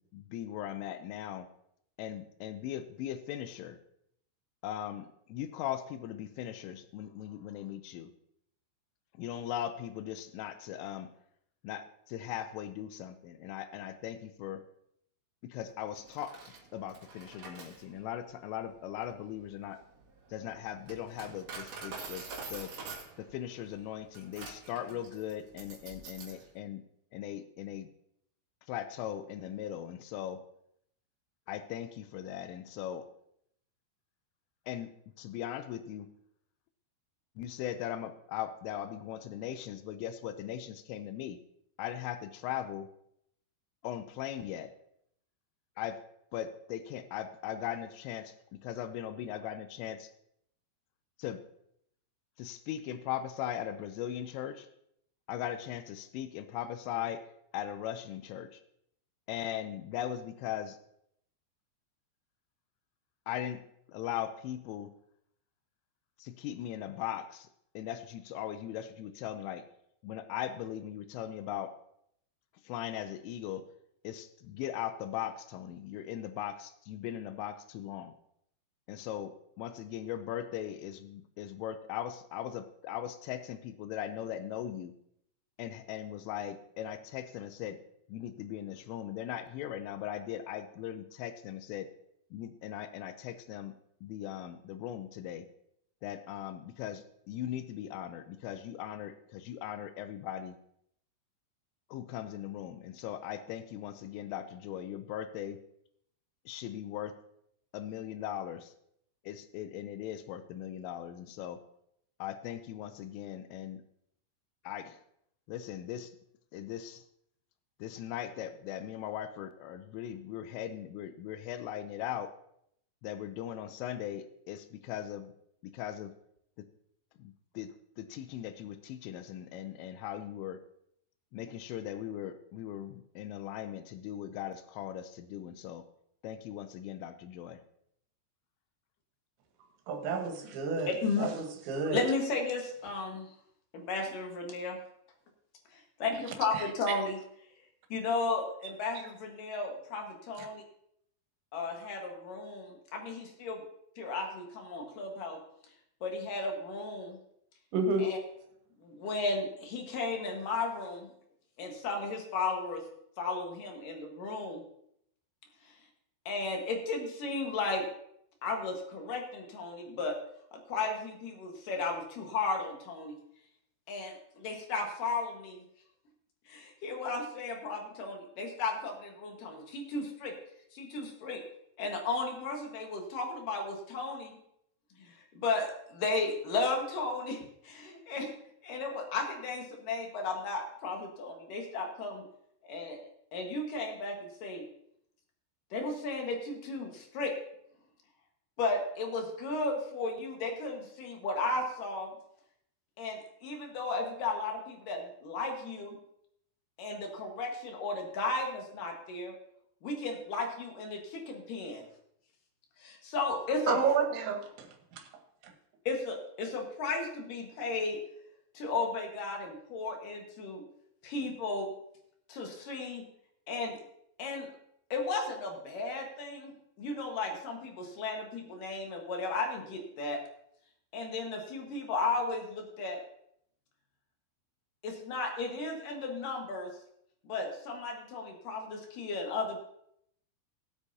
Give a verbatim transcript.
be where I'm at now and and be a be a finisher. Um, you cause people to be finishers when when you, when they meet you. You don't allow people just not to um not to halfway do something. And I and I thank you for, because I was taught about the finisher's anointing. And a lot of time, a lot of a lot of believers are not does not have they don't have the the the, the, the, the finisher's anointing. They start real good and and and they and and they and they plateau in the middle. And so I thank you for that. And so, and to be honest with you, you said that I'm a, I'll, that I'll be going to the nations, but guess what? The nations came to me. I didn't have to travel on plane yet. I've, but they can't. I've, I've gotten a chance, because I've been obedient. I've gotten a chance to to speak and prophesy at a Brazilian church. I got a chance to speak and prophesy at a Russian church, and that was because I didn't allow people to keep me in a box. And that's what you always you that's what you would tell me. Like, when I believe when you were telling me about flying as an eagle, it's get out the box, Tony. You're in the box. You've been in the box too long. And so once again, your birthday is is worth. I was I was a I was texting people that I know that know you, and and was like, and I texted them and said, you need to be in this room. And they're not here right now, but I did. I literally texted them and said, and I and I text them the um the room today, that um because you need to be honored, because you honor because you honor everybody who comes in the room. And so I thank you once again, Doctor Joy. Your birthday should be worth a million dollars. It's it and it is worth a million dollars. And so I thank you once again. And I listen, this this this night that that me and my wife are, are really we're heading we're we're headlighting it out, that we're doing on Sunday, is because of because of the the the teaching that you were teaching us, and and and how you were making sure that we were we were in alignment to do what God has called us to do. And so thank you once again, Doctor Joy. Oh, that was good. That was good. Let me say this, um, Ambassador Vernell. Thank you, Prophet Tony. You know, Ambassador Vernell, Prophet Tony uh, had a room. I mean, he still periodically come on Clubhouse, but he had a room. Mm-hmm. And when he came in my room, and some of his followers followed him in the room, and it didn't seem like I was correcting Tony, but uh, quite a few people said I was too hard on Tony, and they stopped following me. Hear what I'm saying, Prophet Tony? They stopped coming in the room, Tony. She too strict. She too strict. And the only person they was talking about was Tony, but they loved Tony. and and it was, I can name some names, but I'm not Prophet Tony. They stopped coming, and and you came back and said, they were saying that you too strict. But it was good for you. They couldn't see what I saw. And even though if you got a lot of people that like you, and the correction or the guidance not there, we can like you in the chicken pen. So it's a, it's a it's a price to be paid to obey God and pour into people to see. And and it wasn't a bad thing. You know, like some people slander people's name and whatever. I didn't get that. And then the few people I always looked at, it's not, it is in the numbers, but somebody told me Prophetess Kia and other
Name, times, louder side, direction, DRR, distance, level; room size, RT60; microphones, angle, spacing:
voice 1, 0.0-1.5 2.0-3.8 4.6-8.1 9.1-11.2 11.6-14.7 15.4-19.8 20.3-22.8 23.2-26.8 27.1-27.9 28.7-30.4 31.5-33.1 34.7-36.1 37.4-41.4 41.8-42.9 43.8-44.8 45.8-46.0 46.3-50.1 51.2-51.5 52.4-54.7 55.3-58.6 59.3-60.8 63.3-65.0 66.2-67.5 67.7-69.7 70.0-71.8 72.6-73.7 74.0-78.1 78.9-84.9 85.6-87.8 88.1-91.9 92.3-93.8 94.0-95.5 96.0-100.6 101.9-105.6 106.5-107.2 107.7-108.7 109.2-111.6 112.2-113.9 114.6-115.0 115.5-116.2 116.5-117.0 117.8-122.4 123.0-125.3 125.6-126.1 126.6-126.7 127.2-130.6 131.3-135.8 136.2-137.6, left 11 dB, 90° left, 10 dB, 3.2 m, -39 dB
Coin (dropping), 15.9-26.5, right 4 dB, 50° right, 2.1 m, -47 dB
voice 2, 139.9-142.1 146.5-146.6 150.4-150.5 157.7-158.1 213.7-214.7 214.9-215.0, right 4 dB, 75° right, 5 dB, 3.4 m, -31 dB
voice 3, 140.9-141.3 141.9-143.3 143.7-144.8 145.7-147.2 147.9-150.6 151.5-153.6 154.0-155.4 156.0-157.2 158.0-158.2 158.8-161.1 161.6-162.8 163.2-164.6 166.3-167.8 168.4-170.2 170.5-173.2 173.9-175.6 176.5-180.4 180.7-181.4 181.8-184.4 185.0-188.3 188.6-192.2 192.7-193.0 193.3-194.7 195.7-197.3 198.6-202.1 203.0-206.0 206.8-209.3 209.8-211.8 212.8-213.8 215.9-218.0 218.5-220.6 221.0-221.7 222.3-223.0 223.5-223.8 224.2-224.5 224.9-230.2 230.9-233.0 234.8-236.7 237.2-239.6, left 3 dB, 60° left, 2 dB, 2.4 m, -34 dB
19.0 x 8.2 x 2.8 m, 0.73 s
omnidirectional pair, 5.6 m